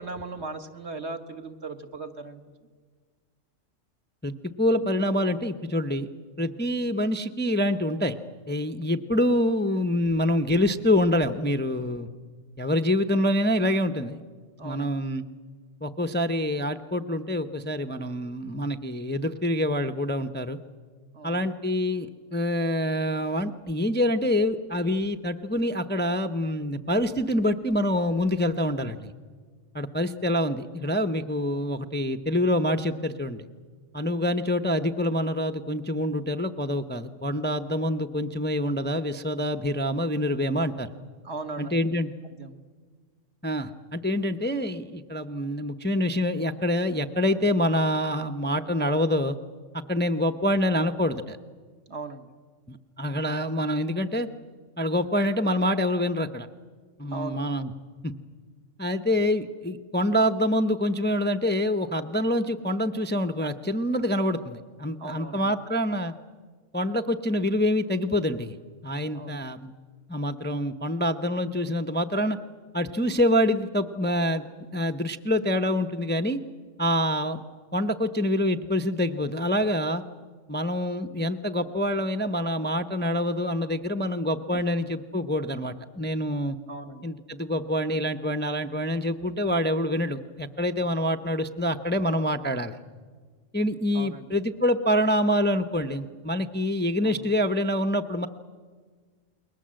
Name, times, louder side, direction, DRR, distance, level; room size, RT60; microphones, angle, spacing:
voice 1, 0.0-2.4 14.6-15.0 21.1-21.5 41.2-42.1 42.4-42.6 51.9-52.3 57.1-57.5 65.0-65.6 69.1-69.6 84.5-84.7 86.7-87.1 93.9-94.4 97.0-97.3, right 3 dB, 60° right, 5 dB, 1.8 m, -38 dB
voice 2, 4.2-6.1 6.4-8.2 8.5-12.1 12.6-14.2 14.6-15.2 15.8-20.6 21.2-29.1 29.7-33.5 33.9-40.9 41.6-42.1 43.4-49.4 49.9-51.4 52.7-54.3 54.8-56.5 57.0-57.7 58.0-58.1 58.8-66.1 66.7-68.6 68.8-69.7 70.1-72.4 72.7-74.4 74.7-76.4 76.8-77.4 77.7-80.0 80.5-86.6 87.0-92.8 93.5-98.3, left 1 dB, 10° left, 7 dB, 0.6 m, -26 dB
29.0 x 22.0 x 7.7 m, 1.5 s
omnidirectional pair, 1.3 m